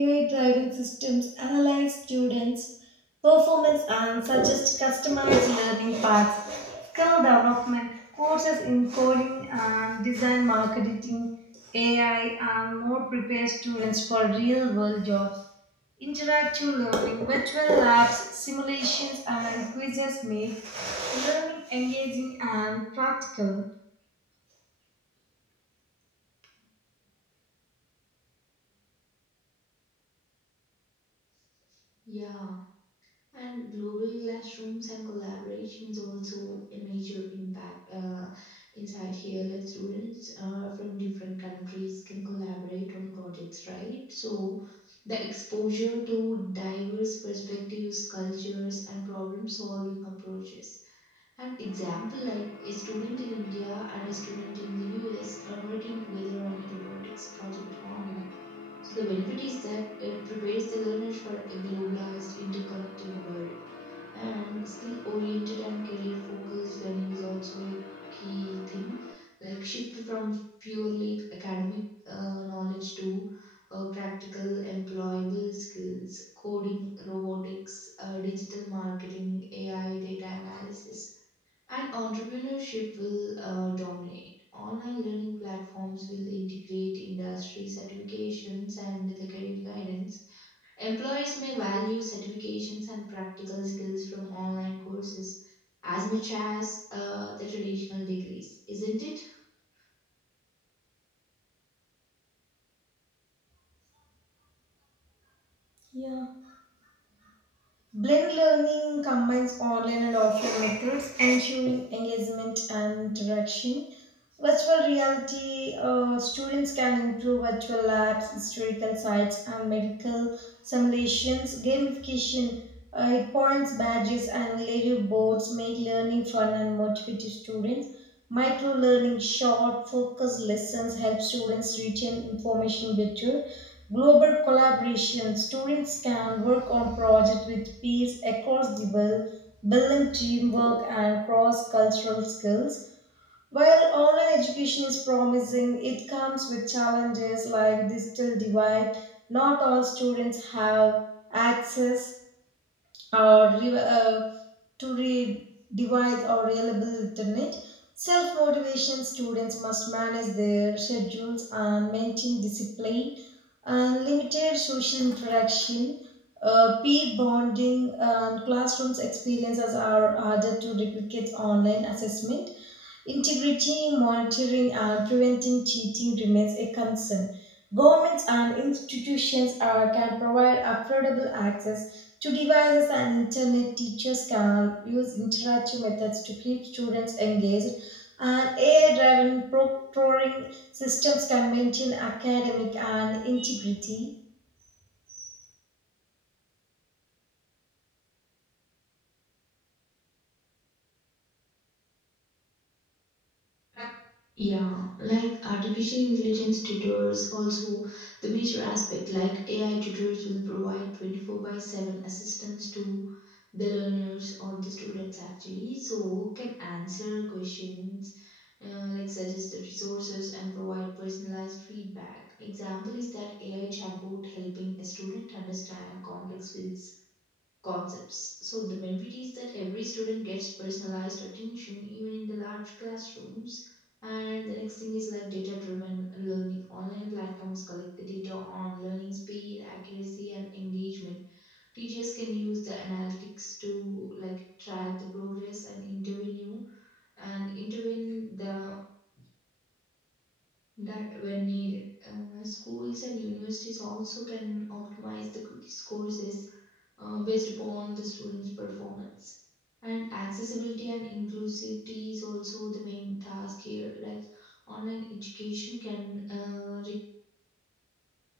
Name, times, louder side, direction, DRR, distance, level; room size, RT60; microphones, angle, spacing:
voice 1, 0.0-2.6 3.2-11.3 11.7-15.3 16.0-23.6 105.9-106.3 107.9-113.8 114.4-122.6 122.9-127.8 128.3-139.2 139.6-142.8 143.5-149.0 149.3-151.0 151.3-152.1 153.1-154.3 154.8-155.4 155.7-157.5 158.0-163.1 163.7-165.9 166.4-177.3 177.7-194.1 195.1-195.3, right 1 dB, 30° right, -1 dB, 0.5 m, -25 dB
voice 2, 32.1-32.6 33.3-44.7 45.0-58.3 58.8-63.5 64.1-67.8 68.1-81.0 81.7-84.2 84.5-95.3 95.8-99.3 203.7-203.9 204.4-226.9 227.6-233.6 234.0-244.3 244.6-246.6 247.2-248.8 250.8-256.5 257.0-259.3 259.8-266.9, equal, 15° left, -10 dB, 1.1 m, -35 dB
sound 1, 51.6-69.1, left 3 dB, 40° left, 0.6 m, -45 dB
2.6 x 2.3 x 2.7 m, 0.74 s
head